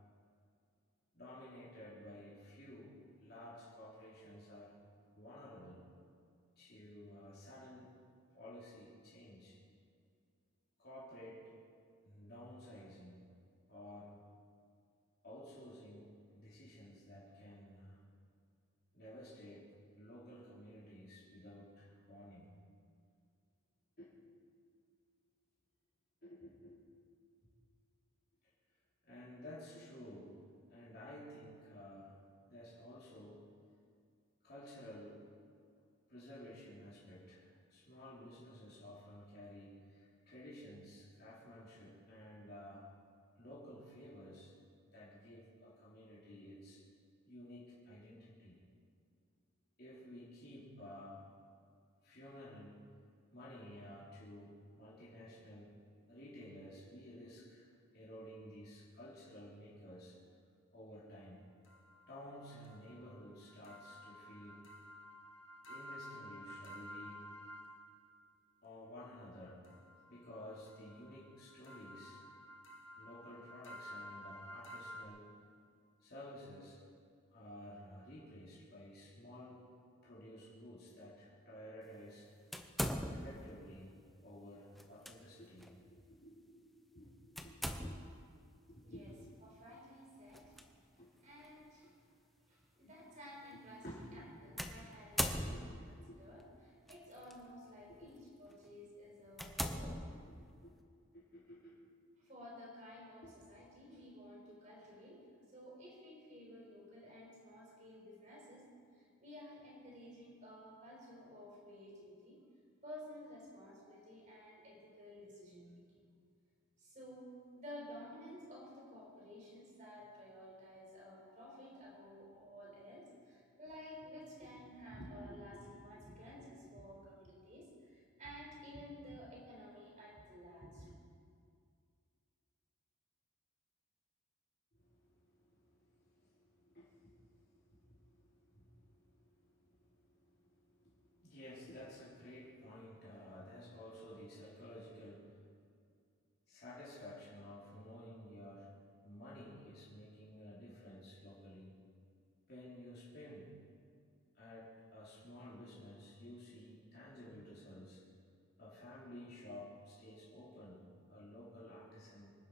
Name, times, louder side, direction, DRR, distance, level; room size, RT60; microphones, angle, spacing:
voice 1, 1.1-4.8 5.1-5.9 6.5-7.9 8.3-9.6 10.8-11.4 12.0-13.2 13.7-14.2 15.2-18.0 18.9-22.5 24.0-24.1 26.2-26.7 29.0-30.3 30.7-32.2 32.5-33.4 34.4-35.2 36.1-42.9 43.4-44.5 44.8-46.8 47.2-48.6 49.8-51.3 52.0-52.8 53.3-55.7 56.1-60.2 60.7-61.4 62.1-64.6 65.7-67.2 68.6-69.7 70.1-72.2 73.0-75.3 76.0-76.8 77.3-79.7 80.0-82.3 83.1-83.9 84.2-88.0 88.7-89.1 91.0-91.1 91.8-91.9 92.8-92.9 93.8-94.9 95.2-96.2 97.9-98.1 98.5-98.6 100.4-100.7 101.1-101.8 103.2-103.3 134.7-145.5 146.5-148.7 149.0-151.7 152.5-153.5 154.3-158.0 158.6-162.3, left 1 dB, 45° left, -8 dB, 3.5 m, -53 dB
sound 1, 61.6-68.1 69.6-75.1, equal, 65° left, 1.9 m, -53 dB
sound 2, 82.5-83.5 84.8-85.1 85.6-85.7 87.4-88.2 90.3-90.6 91.4-91.5 94.6-96.0 96.9-97.3 97.9-98.1 98.6-98.7 99.3-100.6, equal, ahead, 0.7 m, -40 dB
voice 2, 89.4-90.9 91.2-92.0 92.5-93.8 94.1-95.8 96.2-100.0 102.2-108.7 108.9-112.4 112.8-116.0 116.8-130.9, equal, 35° right, -3 dB, 5.0 m, -53 dB
25.5 x 10.0 x 4.8 m, 2.2 s
head